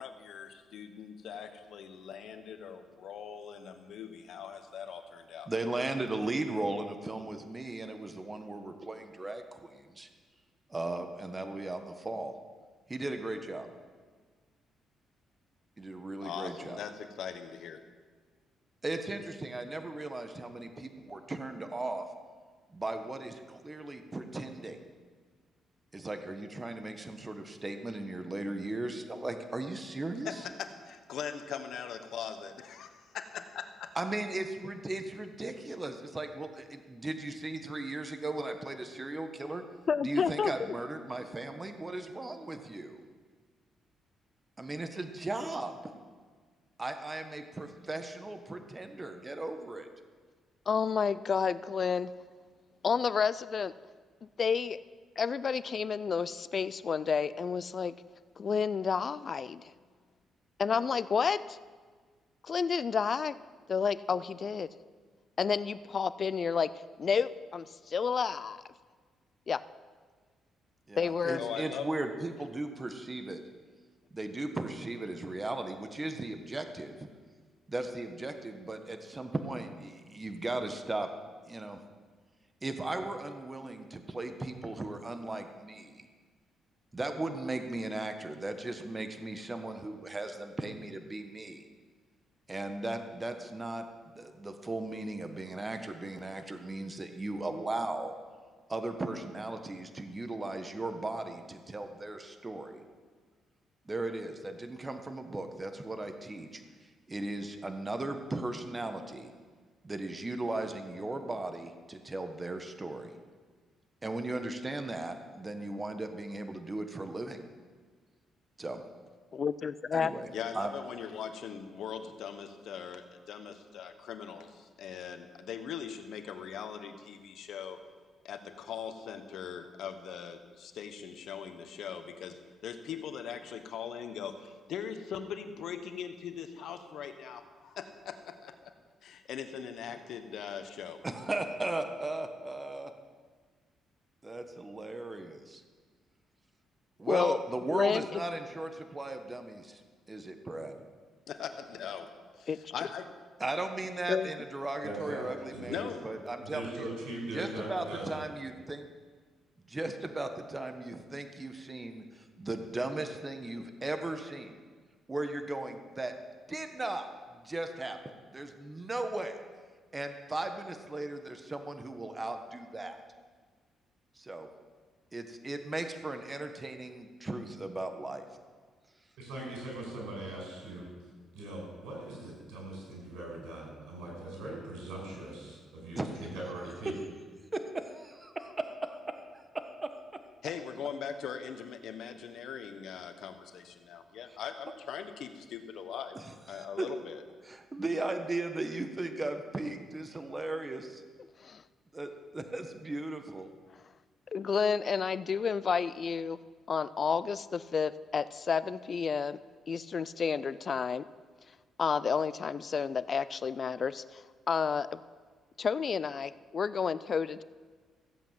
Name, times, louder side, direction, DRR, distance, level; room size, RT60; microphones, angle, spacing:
voice 1, 0.0-5.5 16.2-17.8 30.2-33.9 71.3-71.9 120.3-127.8 128.2-138.5 139.0-141.0 151.3-153.1 155.7-156.0 190.4-196.2 196.5-197.2, left 8 dB, 75° left, 8 dB, 1.2 m, -41 dB
voice 2, 5.5-10.1 10.7-12.3 12.9-13.7 15.8-16.8 18.8-22.1 22.7-24.9 25.9-30.4 33.9-39.6 40.0-43.0 44.6-45.9 46.8-49.9 70.9-73.4 74.1-77.1 77.7-81.1 81.5-81.8 82.6-86.0 86.9-91.7 92.5-93.8 94.1-98.1 98.7-102.8 103.8-106.6 107.1-109.3 109.8-113.1 114.0-117.4 118.6-118.8 119.9-120.3 120.5-120.7 141.0-142.9 144.2-145.6 147.0-149.8 150.1-150.8 153.4-156.9 157.3-158.8 159.7-164.6 165.1-166.1 166.5-168.0 168.3-169.4 169.9-173.0 174.1-174.5 175.1-178.2 186.0-186.1 187.5-189.9 196.1-196.9 197.4-201.0 201.9-203.5, right 2 dB, 20° right, 7 dB, 1.3 m, -37 dB
voice 3, 39.9-40.5 50.7-52.1 52.8-53.7 54.4-54.8 55.2-57.9 58.4-59.7 60.6-61.6 62.4-63.4 63.7-64.7 65.4-66.7 67.0-68.6 69.5-69.6 71.0-71.4 119.3-120.1 147.1-147.4 147.7-148.2 152.5-152.9 154.1-154.3 201.4-201.6 204.3-206.4 206.7-209.4 209.7-211.0 211.8-215.0 215.6-217.4, left 6 dB, 45° left, 16 dB, 0.4 m, -30 dB
voice 4, 154.8-155.8 156.5-158.2 179.2-180.9 181.3-186.9, right 1 dB, 90° right, -1 dB, 5.4 m, -41 dB
15.5 x 8.2 x 7.6 m, 1.5 s
cardioid pair, 90°, 0 cm